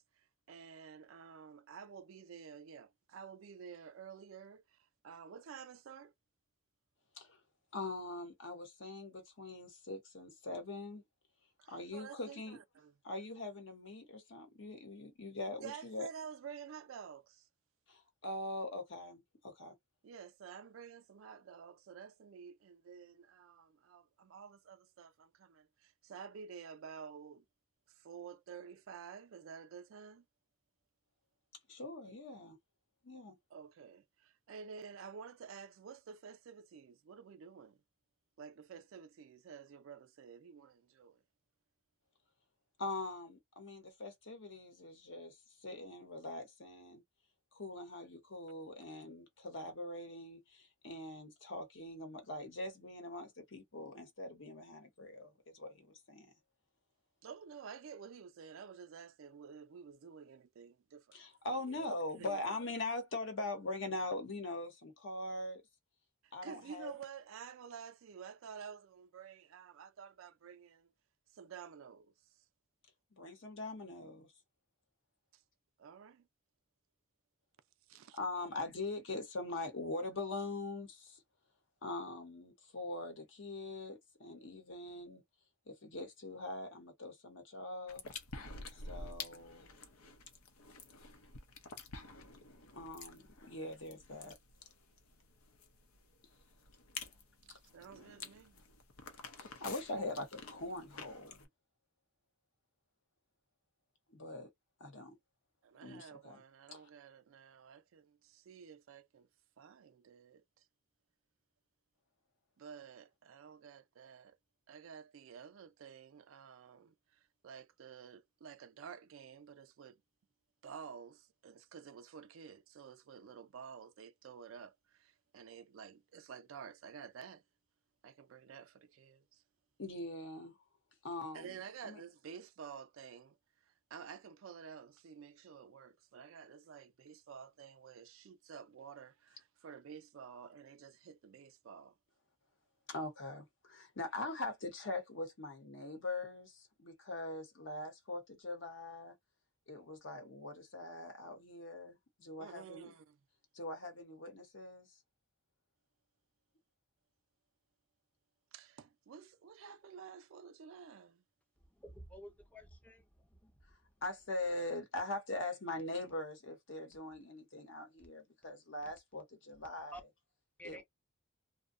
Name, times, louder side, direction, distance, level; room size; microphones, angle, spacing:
voice 1, 0.2-4.8 5.0-6.1 11.6-12.9 15.6-17.5 20.0-27.4 27.9-30.2 33.5-37.8 38.4-41.2 57.2-61.2 61.5-61.9 62.2-62.6 66.2-70.9 71.3-72.1 75.3-75.4 75.8-76.3 77.9-78.2 97.5-98.6 105.6-109.3 109.6-110.6 112.6-114.4 114.7-120.0 120.6-127.4 128.0-129.4 131.3-133.4 133.9-141.9 152.4-153.2 158.5-161.2, right 7 dB, 65° right, 0.4 m, -51 dB
voice 2, 7.7-11.0 11.7-12.6 13.0-16.1 17.9-19.7 31.7-32.6 33.0-33.4 42.8-47.0 47.5-56.3 61.1-65.6 66.3-66.9 73.1-74.3 78.1-81.2 81.8-85.2 85.7-88.0 88.7-89.7 92.7-94.3 97.5-97.6 99.4-101.4 104.1-104.5 104.8-105.2 105.8-106.4 106.7-106.9 129.8-130.6 131.0-132.0 142.9-149.1 149.7-152.9 153.5-155.0 164.0-170.1 170.6-170.8, left 2 dB, 60° left, 0.9 m, -42 dB
sound 1, 87.9-101.5, left 4 dB, 85° left, 0.7 m, -50 dB
voice 3, 161.7-163.5 169.9-170.0 170.6-170.8, equal, 5° left, 0.5 m, -52 dB
2.6 x 2.1 x 2.4 m
head